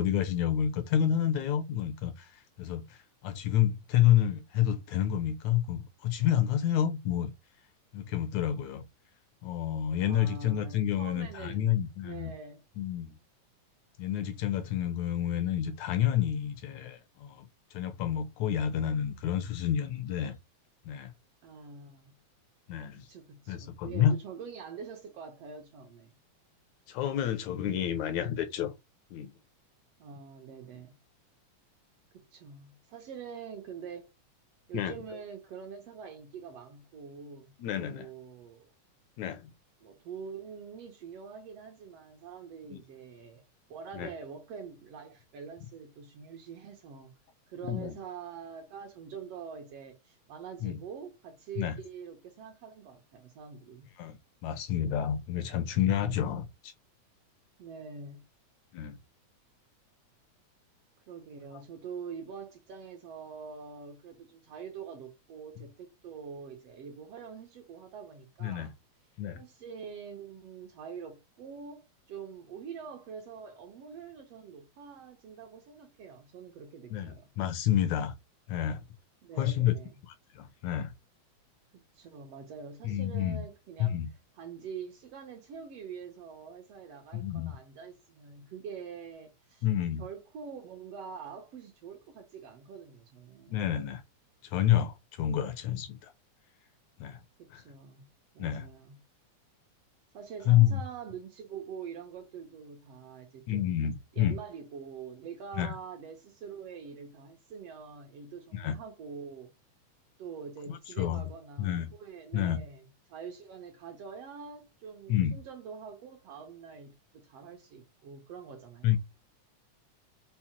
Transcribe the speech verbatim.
어디 가시냐고 그러니까 퇴근하는데요. 그러니까 그래서 아 지금 퇴근을 해도 되는 겁니까? 그, 어, 집에 안 가세요? 뭐 이렇게 묻더라고요. 어, 옛날 직장 아, 같은 경우에는 처음에는, 당연히 음, 네. 음, 옛날 직장 같은 경우에는 이제 당연히 이제 어, 저녁밥 먹고 야근하는 그런 수순이었는데 네, 아, 네, 그쵸, 그쵸. 그게 또 그랬었거든요. 적응이 안 되셨을 것 같아요, 처음에. 처음에는 적응이 많이 안 됐죠. 음, 아, 네네. 그쵸. 사실은 근데 네, 요즘은 그런 회사가 인기가 많고, 네, 네, 네, 또, 네, 뭐 돈이 중요하긴 하지만 사람들이 음, 이제 네, 워라밸, 워크 앤 라이프 밸런스를 또 중요시해서 그런 네, 회사가 점점 더 이제 음, 많아지고 네. 가치롭게 생각하는 것 같아요, 사람들이. 어, 맞습니다. 이게 참 중요하죠. 네, 네, 그러게요. 저도 이번 직장에서 그래도 좀 자유도가 높고 재택도 이제 일부 허용해주고 하다 네, 네, 보니까 네, 훨씬 자유롭고 좀 오히려 그래서 업무 효율도 저는 높아진다고 생각해요. 저는 그렇게 네, 느껴요. 맞습니다. 네, 훨씬 더 좋은 네, 것 같아요. 그쵸, 맞아요. 네, 음, 사실은 그냥 음, 단지 시간을 채우기 위해서 회사에 나가 있거나 음, 앉아 있으면 그게 음, 결코 뭔가 아웃풋이 좋을 것 같지가 않거든요, 저는. 네, 네, 네. 전혀 좋은 것 같지 않습니다. 네, 그쵸, 네, 맞아요. 사실 음, 상사 눈치 보고 이런 것들도 다 이제 좀 음, 음, 옛말이고, 네, 내가 내 스스로의 일을 다 했으면 일도 네, 정리하고, 또 이제 집에 그렇죠. 네, 가거나 후에 네, 네, 자유 시간을 가져야 좀 음. 충전도 하고 다음날 또 잘할 수 있고 그런 거잖아요.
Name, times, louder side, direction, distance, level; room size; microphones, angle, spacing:
voice 1, 0.0-7.3 7.9-8.8 9.4-12.3 12.8-13.2 14.0-17.5 17.7-20.3 20.9-21.1 22.7-23.1 23.5-24.2 26.9-28.7 29.1-29.3 34.7-35.0 37.6-38.1 39.2-39.5 42.7-42.8 43.9-44.1 47.6-48.0 50.6-50.8 51.6-51.8 54.0-56.7 58.7-59.0 61.5-61.6 68.4-68.7 69.2-69.4 76.9-78.1 78.5-78.8 79.4-79.7 80.1-80.9 82.8-83.4 83.8-84.1 87.1-87.5 89.6-90.0 93.5-94.0 94.4-96.1 97.0-97.2 97.5-97.6 98.4-98.6 100.5-100.8 103.5-104.4 105.6-105.7 108.5-108.7 110.7-111.2 111.6-111.9 112.3-112.6 115.1-115.4 118.8-119.0, left 10 dB, 75° left, 2.0 m, -29 dB
voice 2, 10.1-11.7 12.0-12.6 21.4-22.2 23.0-26.1 30.0-30.9 32.1-34.1 34.7-38.7 39.8-43.4 43.7-47.1 47.5-53.9 57.6-58.2 61.1-68.7 69.3-77.3 79.2-80.0 81.7-84.0 84.4-89.6 90.0-93.6 97.4-98.1 98.3-99.0 100.1-109.5 110.2-119.0, right 6 dB, 70° right, 1.6 m, -45 dB
5.7 x 2.0 x 4.4 m
omnidirectional pair, 3.5 m